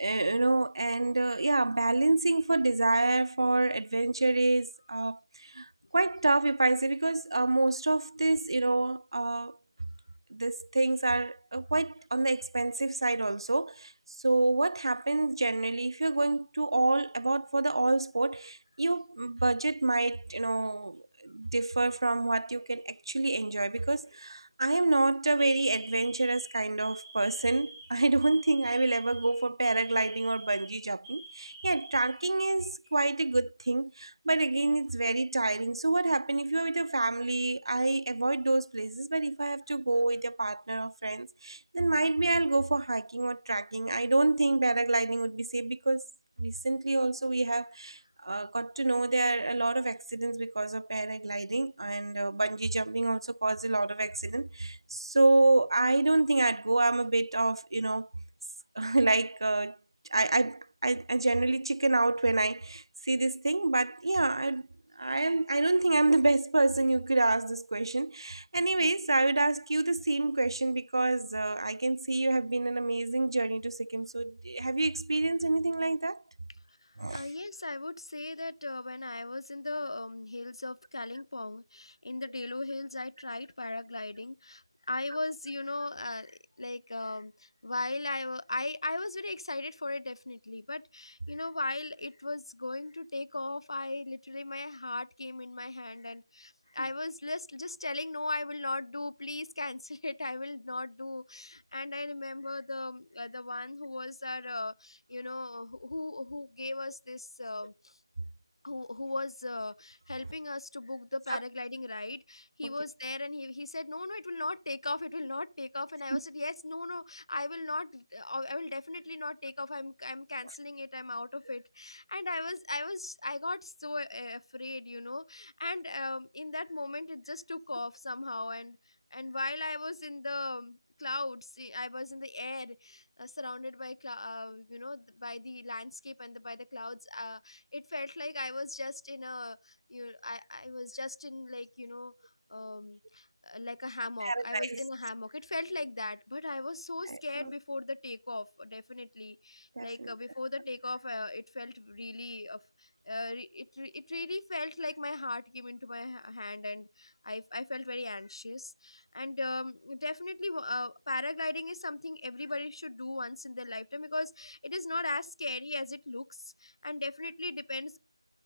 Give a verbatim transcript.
uh, you know and uh, yeah, balancing for desire for adventure is uh, quite tough, if I say, because uh, most of this you know uh, these things are uh, quite on the expensive side also. So what happens generally, if you're going to all about for the all sport, your budget might you know differ from what you can actually enjoy, because I am not a very adventurous kind of person. I don't think I will ever go for paragliding or bungee jumping. Yeah, tracking is quite a good thing, but again, it's very tiring. So, what happens if you're with a family? I avoid those places, but if I have to go with a partner or friends, then might be I'll go for hiking or trekking. I don't think paragliding would be safe, because recently also we have uh, got to know there are a lot of accidents because of paragliding, and uh, bungee jumping also causes a lot of accident. So I don't think I'd go. I'm a bit of you know s- like uh, I, I I I generally chicken out when I see this thing. But yeah, I I am I don't think I'm the best person you could ask this question. Anyways, I would ask you the same question, because uh, I can see you have been an amazing journey to Sikkim. So d- have you experienced anything like that? Uh, yes, I would say that uh, when I was in the um, hills of Kalimpong, in the Delo Hills, I tried paragliding. I was, you know, uh, like um, while I, wa- I I was very excited for it definitely, but you know, while it was going to take off, I literally my heart came in my hand, and I was just just telling no, I will not do. Please cancel it. I will not do. And I remember the uh, the one who was our uh, you know who who gave us this um who who was uh, helping us to book the paragliding ride. He Okay. was there, and he, he said no, no, it will not take off, it will not take off. And I was said yes, no, no, I will not, uh, I will definitely not take off. i'm i'm canceling it, I'm out of it. And i was i was I got so uh, afraid, you know. And um, in that moment it just took off somehow. And and while I was in the um, clouds, I was in the air, uh, surrounded by clou- uh, you know th- by the landscape and the, by the clouds. uh, it felt like I was just in a you I, I was just in, like, you know um uh, like a hammock. I was in a Paradise. hammock. It felt like that, but I was so I scared know. before the takeoff, definitely. Like uh, Definitely. before the takeoff, uh, it felt really of uh, re- it re- it really felt like my heart came into my ha- hand, and i i felt very anxious. And um, definitely, uh, paragliding is something everybody should do once in their lifetime, because it is not as scary as it looks. And definitely depends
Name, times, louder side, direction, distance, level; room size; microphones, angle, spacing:
voice 1, 0.0-9.6 10.3-13.9 14.2-46.0 46.4-58.1 58.8-59.8 60.1-64.7 65.0-76.2 77.0-77.2 111.3-111.4 112.6-112.7 116.1-116.2 144.2-144.8 147.1-147.5 149.8-150.1, right 2 dB, 65° right, 0.4 m, -27 dB
Alarm, 22.5-23.0 23.9-24.2 24.6-24.8 25.4-32.9 33.2-33.3 34.3-35.0, right 2 dB, 15° right, 4.0 m, -49 dB
voice 2, 77.1-108.0 108.6-128.8 129.1-142.1 142.5-152.6 153.1-168.0, left 2 dB, 70° left, 0.5 m, -38 dB
9.9 x 7.4 x 3.9 m
figure-of-eight pair, 170°, 3 cm